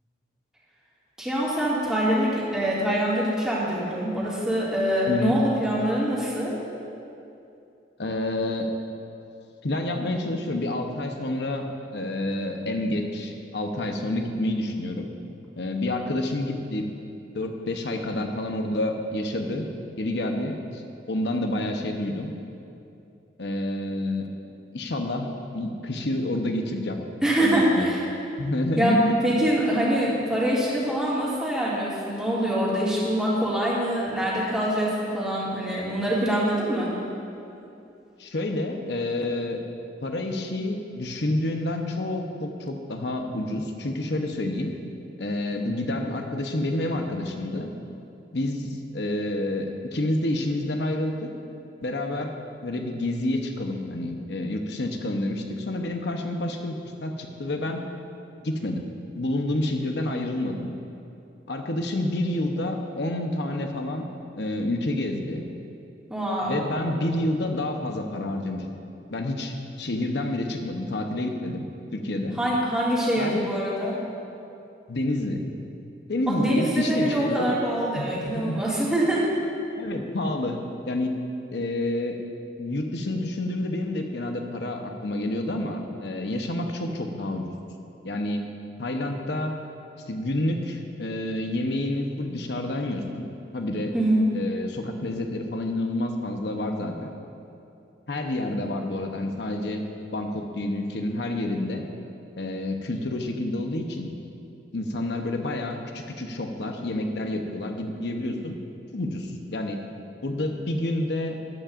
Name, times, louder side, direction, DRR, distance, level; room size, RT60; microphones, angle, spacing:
voice 1, 1.2-6.5 27.2-28.0 28.8-29.0 29.2-36.9 66.1-66.6 72.4-74.0 76.3-79.2 93.9-94.2, right 1 dB, 5° right, -8 dB, 2.2 m, -24 dB
voice 2, 8.0-8.7 9.6-15.1 15.6-16.9 17.3-19.7 20.0-20.8 21.1-22.3 23.4-24.3 24.7-25.3 25.5-27.0 27.4-27.9 28.4-29.1 38.2-39.6 40.0-44.8 45.2-47.7 48.3-51.3 51.8-52.3 52.6-57.8 58.4-60.7 61.5-64.1 64.3-65.5 66.4-68.6 69.1-71.7 71.9-72.4 73.2-73.4 74.9-75.4 76.1-77.5 77.9-78.6 79.8-81.2 81.5-82.2 82.6-87.5 88.0-88.4 88.8-89.6 90.1-94.0 94.3-97.1 98.1-99.8 100.1-101.9 102.4-104.1 104.7-108.6 108.9-109.8 110.2-111.4, left 1 dB, 65° left, 4 dB, 0.9 m, -28 dB
14.0 x 12.0 x 2.6 m, 2.7 s
head